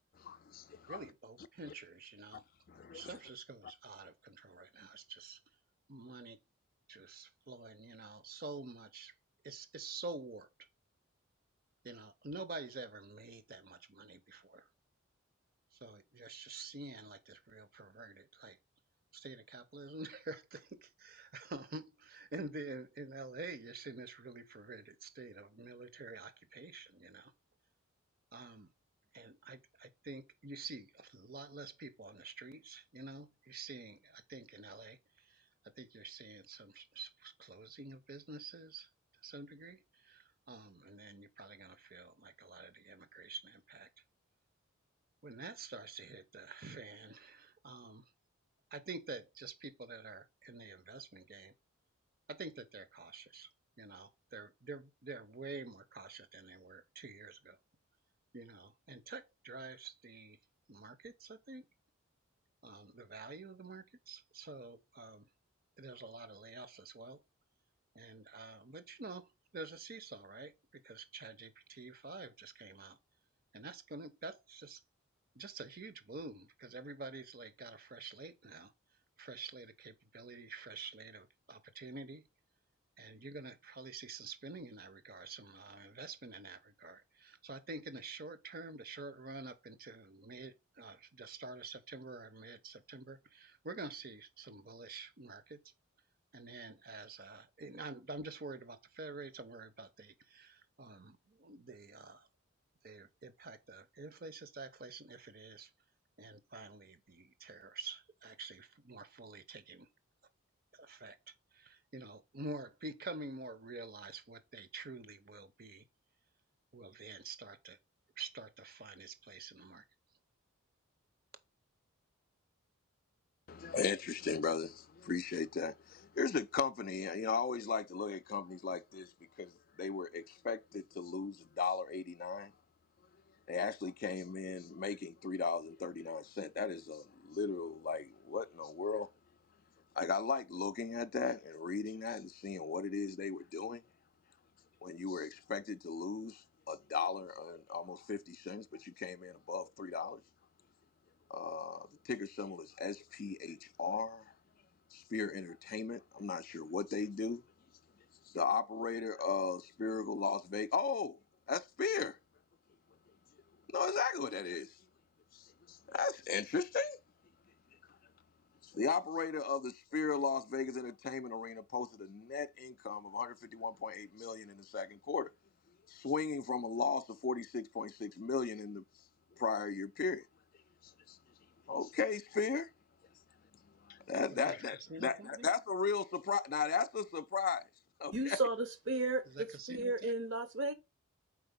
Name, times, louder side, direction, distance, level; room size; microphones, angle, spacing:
voice 1, 0.2-1.0 2.7-3.1 123.5-129.1 129.4-132.5 133.5-139.1 140.0-143.8 144.8-150.2 151.3-154.3 154.9-157.4 158.3-161.2 161.5-162.2 163.7-164.7 165.3-167.0 168.6-175.3 175.9-178.8 179.4-180.2 180.8-181.2 181.7-182.7 183.8-187.6 188.0-188.4, left 5 dB, 40° left, 0.3 m, -36 dB
voice 2, 0.9-2.4 2.9-5.4 5.9-6.4 6.9-9.1 9.4-10.5 11.8-14.7 15.7-18.6 19.1-27.3 28.3-28.7 29.1-38.9 39.2-43.9 45.2-48.0 48.7-51.5 52.3-53.5 53.8-57.6 58.3-60.4 60.7-61.7 62.6-65.3 65.8-67.2 67.9-73.0 73.5-74.8 75.3-78.7 79.2-82.2 83.0-95.6 96.3-102.3 102.8-105.7 106.2-109.9 110.7-115.8 116.7-117.8 118.2-119.8 184.3-184.6 184.9-185.5 189.3-190.1, right 3 dB, 45° right, 0.8 m, -48 dB
voice 3, 188.1-190.7, right 2 dB, 60° right, 1.1 m, -34 dB
4.6 x 4.4 x 5.4 m
head